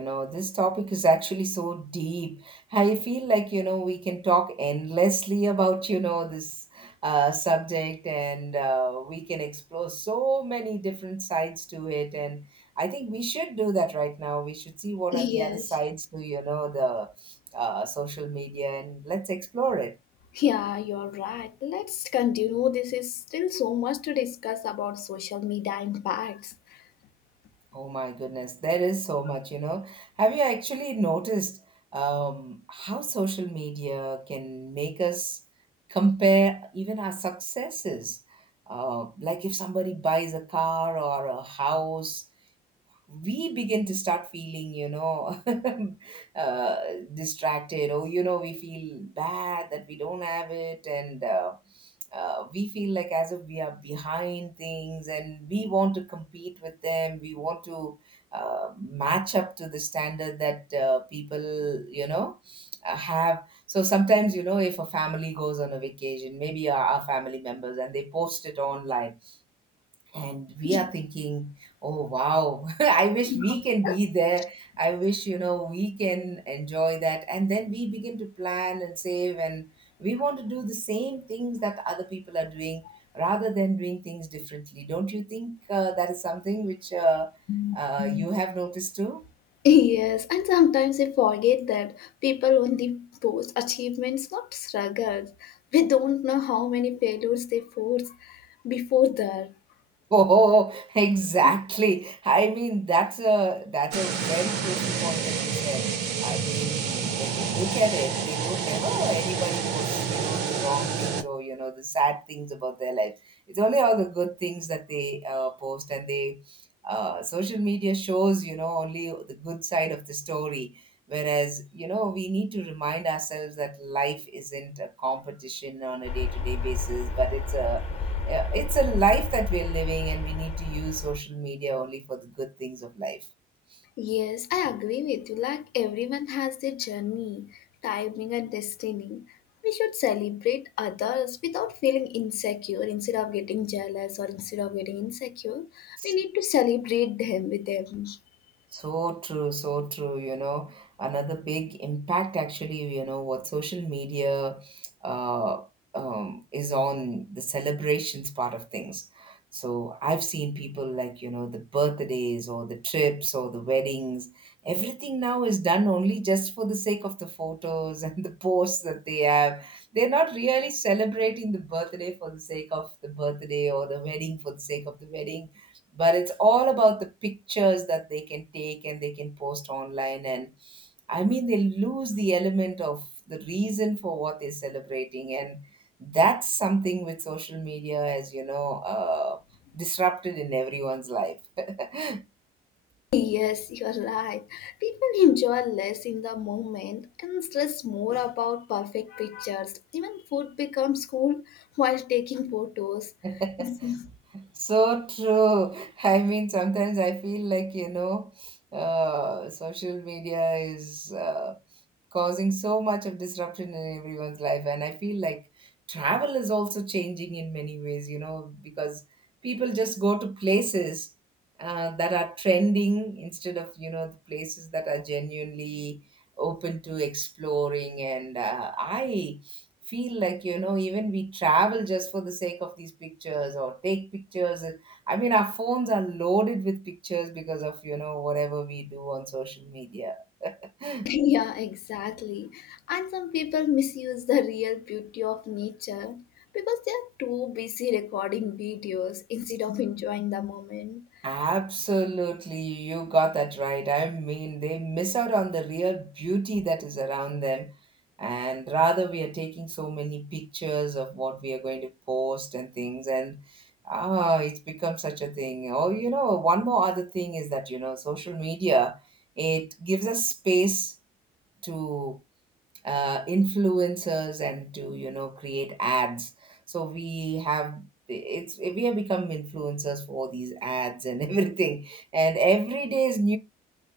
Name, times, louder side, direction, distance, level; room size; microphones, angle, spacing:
voice 1, 0.0-12.4 12.8-19.9 27.7-31.6 31.9-35.4 35.9-38.2 38.7-42.2 43.1-51.6 52.1-58.0 58.3-69.4 70.1-79.7 80.0-82.8 83.1-87.3 87.7-89.2 100.1-113.2 113.5-116.6 116.8-120.7 121.1-127.9 128.3-133.2 146.0-146.1 148.7-155.7 155.9-175.7 175.9-185.6 186.0-189.4 189.7-192.2 203.2-203.9 204.3-211.6 212.1-219.0 219.4-221.1 221.6-226.0 226.4-229.6 229.9-241.1 251.2-257.7 258.2-269.0 269.4-271.0 271.6-272.2 272.8-283.4, right 4 dB, 30° right, 0.5 m, -28 dB
voice 2, 15.1-15.7 20.3-26.5 70.6-70.9 73.3-73.4 73.8-74.0 87.5-88.3 89.6-99.5 101.4-101.5 134.0-139.3 139.6-148.2 193.1-203.1 203.6-204.1 241.0-246.2 246.5-251.0, left 11 dB, 65° left, 0.5 m, -27 dB
sound 1, 103.9-111.2, right 6 dB, 75° right, 0.8 m, -28 dB
sound 2, 126.0-131.2, left 4 dB, 35° left, 0.8 m, -29 dB
3.4 x 2.4 x 2.9 m
cardioid pair, 110°, 17 cm